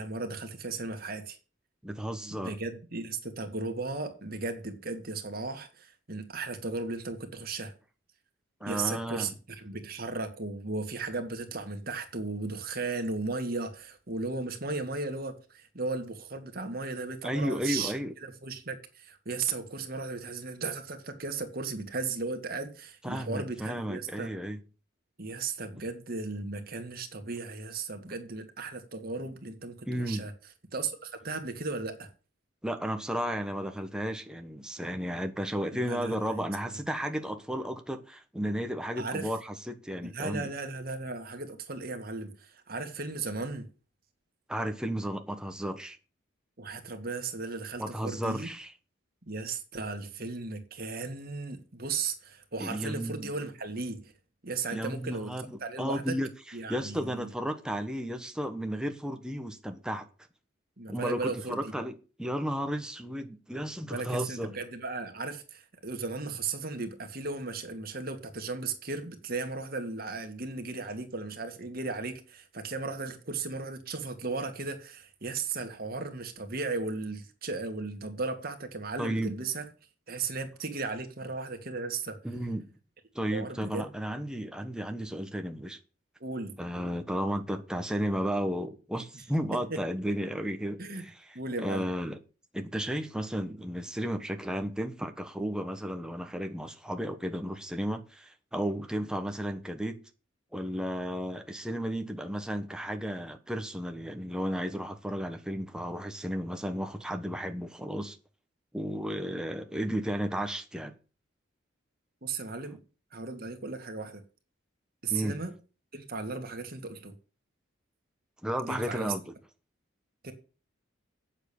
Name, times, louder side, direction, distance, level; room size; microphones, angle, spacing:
voice 1, 0.0-1.4 2.3-7.7 8.7-17.9 18.2-24.3 25.2-30.3 30.7-32.1 35.7-36.8 39.0-39.3 40.0-43.7 46.6-48.5 49.3-54.1 54.4-56.2 56.5-57.3 60.8-61.7 63.9-79.6 80.1-82.2 83.3-83.9 86.2-86.6 89.7-89.8 90.8-91.0 91.3-91.9 112.2-112.8 113.1-114.2 115.0-115.5 115.9-117.1 118.7-119.1 120.2-120.3, right 3 dB, 50° right, 2.0 m, -36 dB
voice 2, 1.8-2.6 8.6-9.3 17.2-18.1 23.0-24.6 29.9-30.2 32.6-40.5 44.5-46.0 47.8-48.7 52.6-53.3 54.7-56.3 56.7-60.1 60.9-64.5 79.0-79.3 82.2-82.7 83.1-85.8 86.6-92.2 92.5-100.0 100.5-108.2 108.7-110.9 115.1-115.4 118.4-119.3, equal, 5° right, 1.1 m, -33 dB
8.9 x 7.3 x 8.5 m
head